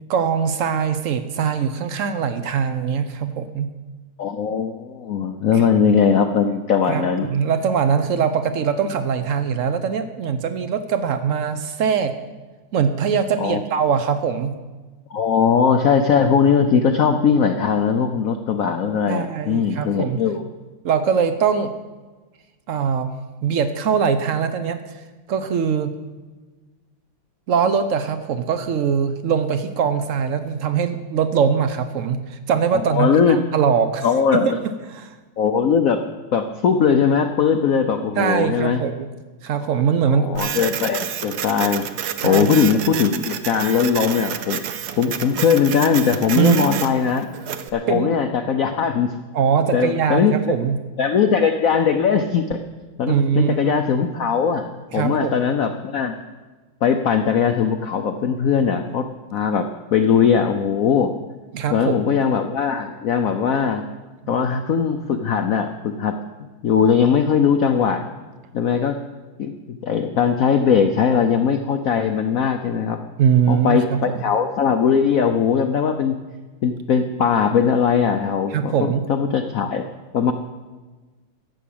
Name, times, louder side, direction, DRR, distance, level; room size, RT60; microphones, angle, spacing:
voice 1, 0.1-3.7 6.9-12.1 12.7-14.6 19.1-20.2 20.8-21.7 22.7-23.2 23.4-24.8 25.3-25.9 27.5-34.1 34.3-34.5 34.9-35.1 38.2-39.1 39.4-40.3 42.2-42.5 46.4-46.8 47.9-48.1 49.3-50.8 53.1-53.8 54.9-55.4 61.5-62.1 73.2-74.2 78.5-79.0, right 7 dB, 85° right, 9 dB, 0.7 m, -21 dB
voice 2, 4.2-7.3 13.4-13.6 15.1-20.4 32.7-33.4 34.0-34.6 35.4-36.0 36.3-38.8 40.1-41.9 42.2-44.6 45.0-47.2 47.7-49.1 49.7-50.4 51.0-52.6 53.0-56.1 56.8-59.1 59.3-61.1 61.7-63.8 64.3-66.2 66.6-68.0 68.5-69.0 69.4-73.0 73.5-76.1 76.6-79.8 80.1-80.3, left 6 dB, 80° left, 7 dB, 0.7 m, -20 dB
Printer, 40.4-47.7, right 9 dB, 65° right, 1.1 m, -29 dB
14.0 x 7.2 x 8.6 m, 1.3 s
omnidirectional pair, 2.3 m